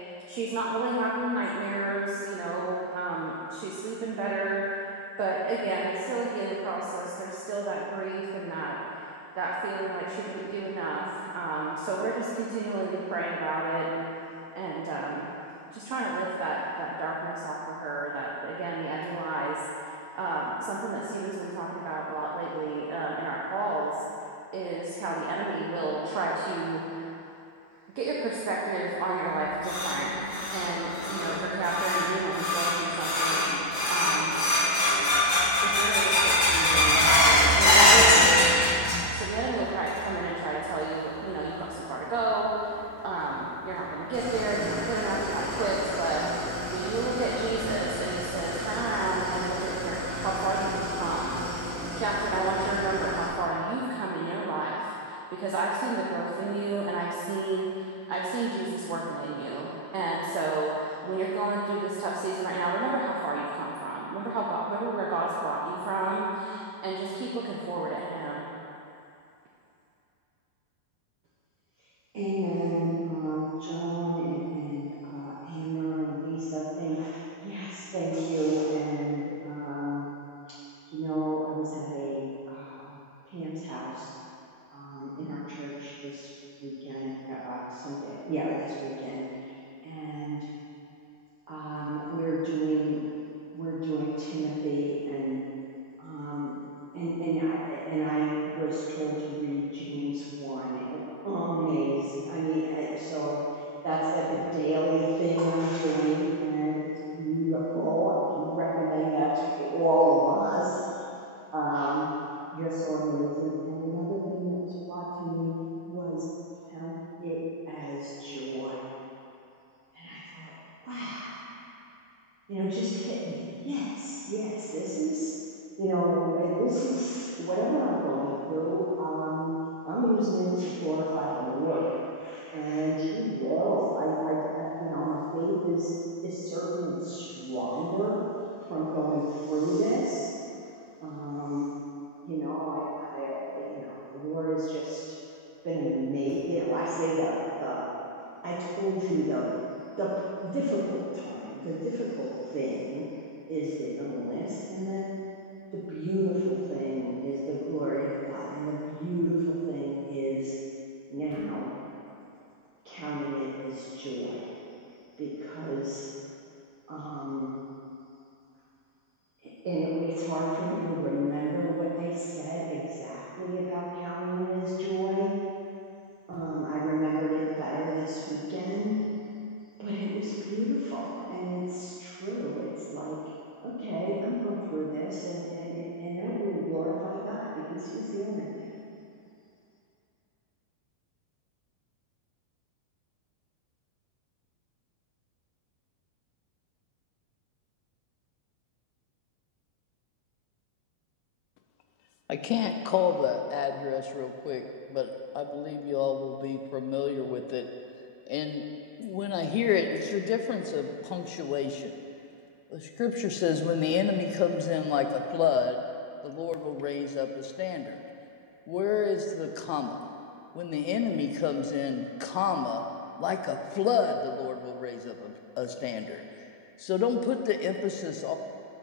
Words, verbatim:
she's not really having nightmares, you know, um, she's sleeping better. But again, it's still a healing process. There's still that grief and that that feeling like she didn't do enough. Um, so we're just continually praying about it and, and um, just trying to lift that, that darkness off of her, that, again, the edge lies. Um, something that Stephen's been talking about a lot lately um, in our calls is how the enemy will try to get your perspective on your life different. And, you know, for Catherine, you know, he's going through something. Um, it's really so then we'll try to come in and try to tell you, you know, you've got so far to go, um, you're not going to get there, you're not good enough, you're not quit. But when you look at Jesus and he says, turn around and look at how far you've come. Catherine, I want you to remember how far you've come in your life, because I've seen the growth in you, and I've seen I've seen Jesus working in you. And so when you're going through this tough season right now, remember how far you've come from. Remember how God, remember where God's brought you from, and just keep looking forward at Him. Amen. Um, John and, and uh, Amber and Lisa, thank yes, thank you. And um, you know, I was at a uh, Pam's house um, in our church this weekend, uh, Sunday, yeah, this weekend, and um, we're doing we're doing Timothy, and um, and and I and I was told to read James one. Amazing. I mean, so that's like a daily thing I'm doing, and it's beautiful. I can recommend that to all of us. Um, you're so amazing. And another thing that was brought to me was count it as joy. And I thought, wow. You know, just hit me. Yes, yes, this is, you know, this is whatever I'm going through. Um, I'm using it to glorify the Lord. And He will. I, I, I, you know, my faith is, is certainly stronger from going through this. Um, you know, I, I, you know, the Lord has just been amazing. You know, I say that, uh, I told you the, the difficult time, the difficult thing is the illness, and then the beautiful thing is the glory of God, and the beautiful thing is now counting it as joy, because um, and it's hard for me to remember what they said exactly about counting it as joy. Um, I remembered it better this weekend, but it was beautiful, and it's true. It's like, okay, I'm going through this, and, and, and I will glorify God, because He's the only thing. I can't call the address real quick, but I believe you all will be familiar with it. And when I hear it, it's the difference of punctuation. The scripture says, when the enemy comes in like a flood, the Lord will raise up a standard. Where is the comma? When the enemy comes in, comma, like a flood, the Lord will raise up a, a standard. So don't put the emphasis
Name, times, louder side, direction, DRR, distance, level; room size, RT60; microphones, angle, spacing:
voice 1, 0.0-4.9 5.2-9.1 9.3-14.1 14.6-15.3 15.7-23.9 24.2-27.1 28.0-33.4 33.9-34.3 35.1-37.0 37.5-38.3 39.1-68.4, right 2 dB, 85° right, -3 dB, 1.5 m, -31 dB
sound 1, 29.2-39.4 39.7-40.3 40.7-40.8 41.5-41.6 43.2-43.3 43.8-43.9 44.3-44.4 44.9-45.0 45.5-45.9, left 1 dB, 35° left, 1.3 m, -23 dB
Idling, 44.1-53.3, equal, 35° right, 0.3 m, -34 dB
voice 2, 72.1-80.1 80.9-83.0 83.3-84.1 84.7-86.3 86.6-89.5 89.8-90.5 91.5-93.0 93.5-95.4 96.0-96.5 96.9-101.0 101.2-103.4 103.8-110.8 111.5-112.1 112.5-115.5 115.9-116.2 116.7-116.9 117.2-117.4 117.7-118.8 119.9-120.5 120.8-121.4 122.5-125.3 125.8-129.5 129.8-135.9 136.2-138.2 138.6-140.3 141.0-141.7 142.2-145.0 145.6-147.8 148.4-149.5 150.0-150.1 150.4-153.0 153.5-155.0 155.7-160.5 161.1-161.7 162.8-164.4 165.2-166.1 166.9-167.5 169.6-175.3 176.3-179.0 179.8-183.2 183.6-188.6, right 1 dB, 70° right, -9 dB, 1.2 m, -30 dB
voice 3, 202.3-204.6 204.9-207.7 208.3-208.6 209.0-212.0 212.7-215.8 216.2-218.0 218.7-220.0 220.6-222.8 223.2-226.2 226.8-228.4, left 8 dB, 90° left, 7 dB, 2.4 m, -29 dB
10.0 x 5.5 x 5.6 m, 2.7 s
omnidirectional pair, 4.3 m